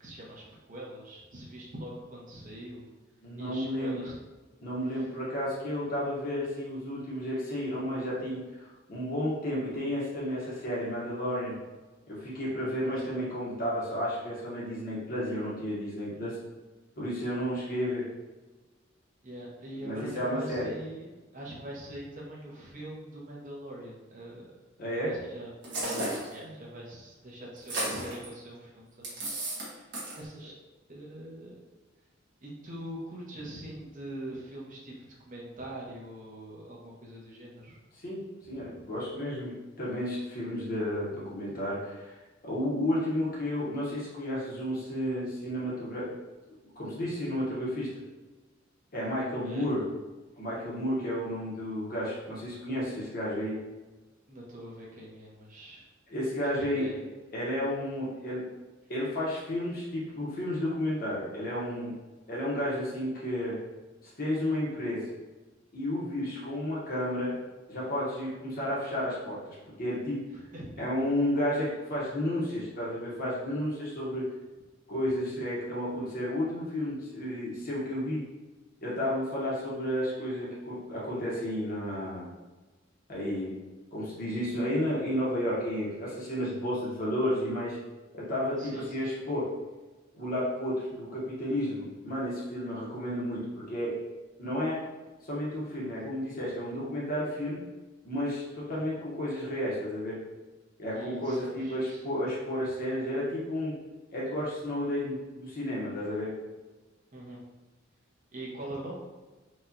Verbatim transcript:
que se chama As Prequelas, se viste logo quando saiu, e Não as me lembro. sequelas. Não me lembro. Por acaso que eu estava a ver assim os últimos é que saíram, mas já tem um bom tempo. E tem esse, também essa série, Mandalorian. Eu fiquei para ver, mas também como estava só, acho que é só na Disney Plus e eu não tinha Disney Plus, por isso eu não cheguei a ver. Yeah. E Mas agora isso é uma vai série. sair, acho que vai sair também o filme do Mandalorian. Uh, Ah, ou é? seja, yeah, já vai se deixar de ser uma série para ser um filme também. Essas, uh, e tu curtes assim de filmes tipo documentário ou alguma coisa do género? Sim, sim, é. Gosto mesmo também de filmes de documentário. O, o último que eu, não sei se conheces um ci- cinematografista, como se diz cinematografista, é Michael Yeah. Moore. O Michael Moore, que é o nome do gajo, não sei se conheces esse gajo aí. Não estou a ver quem é, mas Esse gajo aí, é. ele é um. Ele, ele faz filmes, tipo, filmes de documentário. Ele é um, ele é um gajo assim que, se tens uma empresa e o vires com uma câmera, já podes ir começar a fechar as portas. Porque é tipo, é um gajo que faz denúncias, estás a ver? Faz denúncias sobre coisas é, que estão a acontecer. O último filme eh, seu que eu vi, ele estava a falar sobre as coisas que co- acontecem aí na. Aí, como se diz isso, aí na, em Nova Iorque, aí, essas cenas de bolsa de valores e mais. Eu estava tipo Sim. assim a expor o lado outro do capitalismo. Mano, esse filme eu recomendo muito, porque é- não é somente um filme, é como disseste, é um documentário filme, mas totalmente com coisas reais, estás a ver? É com coisas tipo a expor, a expor as cenas, era tipo um Edward Snowden do cinema, estás a ver? Uhum. E qual é o nome?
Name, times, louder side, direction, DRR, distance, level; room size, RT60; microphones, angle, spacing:
voice 1, 0.0-2.9 3.4-4.1 4.9-5.0 13.0-13.1 19.2-21.1 21.3-24.5 24.9-29.9 30.2-30.5 30.9-31.6 32.4-37.8 38.5-38.8 49.4-49.7 54.3-55.9 56.6-57.0 70.3-70.8 88.6-89.1 100.9-102.0 107.1-107.4 108.3-109.0, right 1 dB, 45° right, -4 dB, 1.0 m, -43 dB
voice 2, 3.2-4.0 4.6-11.6 12.1-16.4 17.0-18.0 19.8-20.7 24.8-25.1 37.9-38.2 38.5-42.2 42.4-46.2 46.8-47.9 48.9-49.8 50.4-53.5 56.1-56.9 57.3-58.4 58.9-61.9 62.3-63.6 64.0-65.1 65.7-67.3 67.7-70.2 70.8-74.2 74.9-78.2 78.8-82.3 83.1-83.5 83.9-87.8 88.1-89.5 90.1-93.9 94.4-94.8 95.2-97.6 98.0-100.2 100.8-103.7 104.1-106.3, left 1 dB, 50° left, -7 dB, 1.0 m, -32 dB
sound 1, 25.6-26.3 27.6-28.2 29.0-29.7 29.9-30.2, right 1 dB, 65° right, 1.3 m, -33 dB
4.7 x 2.4 x 2.7 m, 1.2 s
head